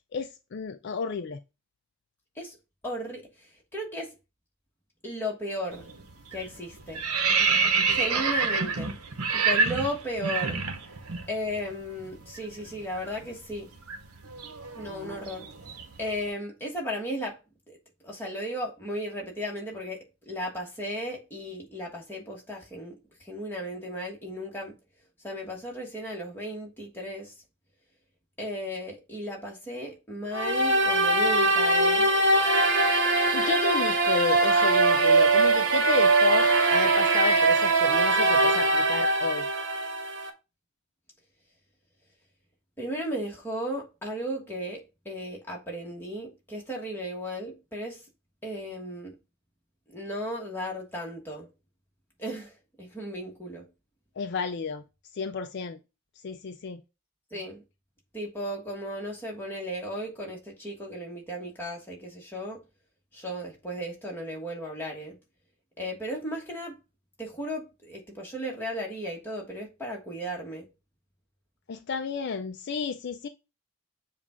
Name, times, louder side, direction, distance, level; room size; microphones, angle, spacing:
voice 1, 0.1-1.4 33.3-39.5 54.2-54.8 55.1-55.8 56.2-56.8 71.7-73.3, left 5 dB, 50° left, 0.4 m, -31 dB
voice 2, 2.8-4.1 5.0-5.9 6.3-7.0 7.9-9.0 9.3-10.6 11.3-13.7 14.7-15.5 16.0-17.4 17.7-17.8 18.0-20.0 20.3-24.8 25.2-27.3 28.4-32.1 42.8-48.0 48.4-49.1 49.9-51.5 52.2-52.5 52.8-53.7 57.3-57.6 58.1-62.6 63.1-65.2 65.8-66.8 67.2-70.7, equal, 10° left, 1.4 m, -35 dB
sound 1, 5.7-6.0 6.3-11.3 11.5-11.7 12.0-16.1, right 5 dB, 85° right, 0.9 m, -27 dB
sound 2, 30.3-40.3, right 3 dB, 55° right, 1.1 m, -22 dB
7.2 x 2.4 x 5.5 m
head